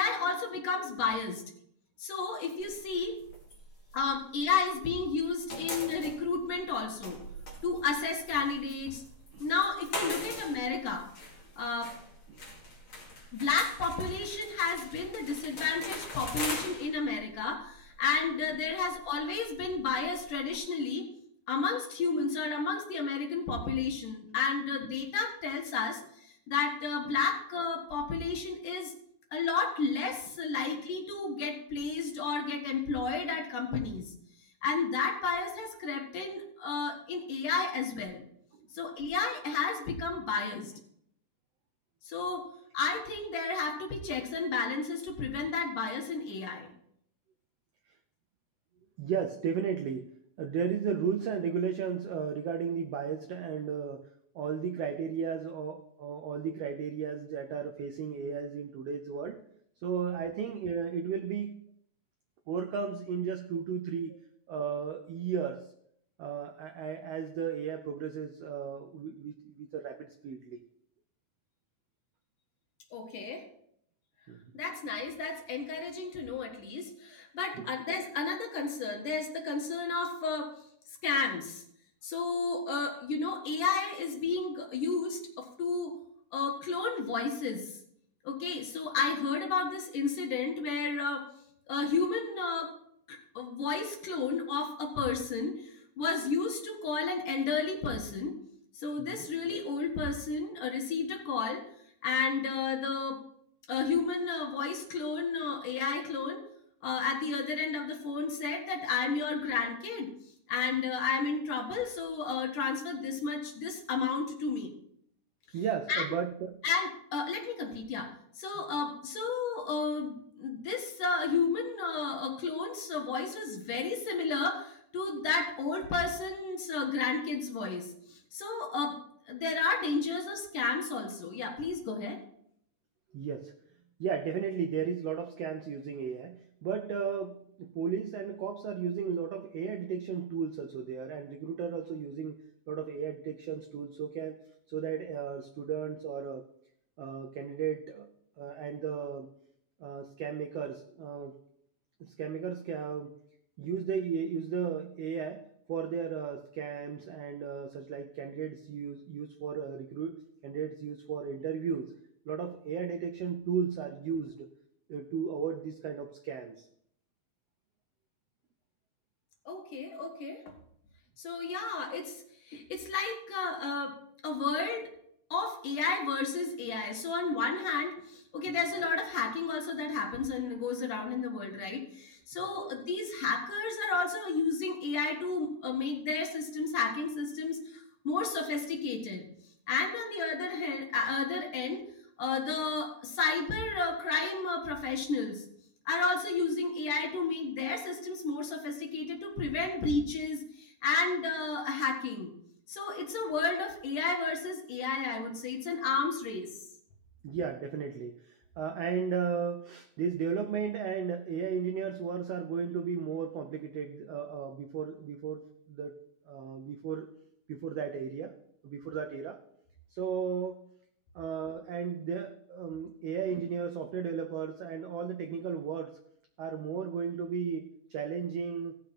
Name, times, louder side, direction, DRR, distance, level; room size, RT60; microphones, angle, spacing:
voice 1, 0.0-1.4 2.0-3.2 3.9-7.2 7.6-9.0 9.4-11.1 11.6-12.0 13.3-21.1 21.5-28.9 29.3-34.1 34.6-38.2 38.7-40.7 42.1-46.7 72.9-73.4 74.5-80.5 81.0-81.6 82.0-86.0 86.3-87.8 88.2-91.3 91.7-92.8 93.1-98.3 98.7-101.7 102.0-103.2 103.7-106.4 106.8-110.1 110.5-114.7 115.9-116.1 116.6-118.1 118.4-129.0 129.3-132.2 169.5-170.5 171.2-172.2 172.5-174.0 174.2-174.9 175.3-189.3 189.7-191.9 192.2-195.4 195.9-202.3 202.7-206.5, left 5 dB, 80° left, 2 dB, 3.1 m, -32 dB
sound 1, 2.6-4.8 5.1-20.6, left 2 dB, 40° left, 3.2 m, -42 dB
voice 2, 49.0-50.1 50.4-54.1 54.3-59.4 59.8-61.6 62.5-64.1 64.5-65.7 66.2-70.6 74.3-74.4 77.5-77.7 99.1-99.3 115.5-116.6 133.1-133.5 134.0-142.4 142.7-144.4 144.7-146.5 147.0-148.1 148.4-149.3 149.8-151.4 152.0-153.2 153.6-160.2 160.4-161.9 162.3-164.5 164.9-166.7 178.5-178.6 182.4-182.5 207.2-215.9 216.3-217.1 217.5-218.3 218.6-219.4 219.9-220.5 221.1-226.0 226.4-228.8, right 7 dB, 90° right, 6 dB, 1.3 m, -35 dB
17.0 x 6.5 x 4.2 m, 0.69 s
omnidirectional pair, 3.7 m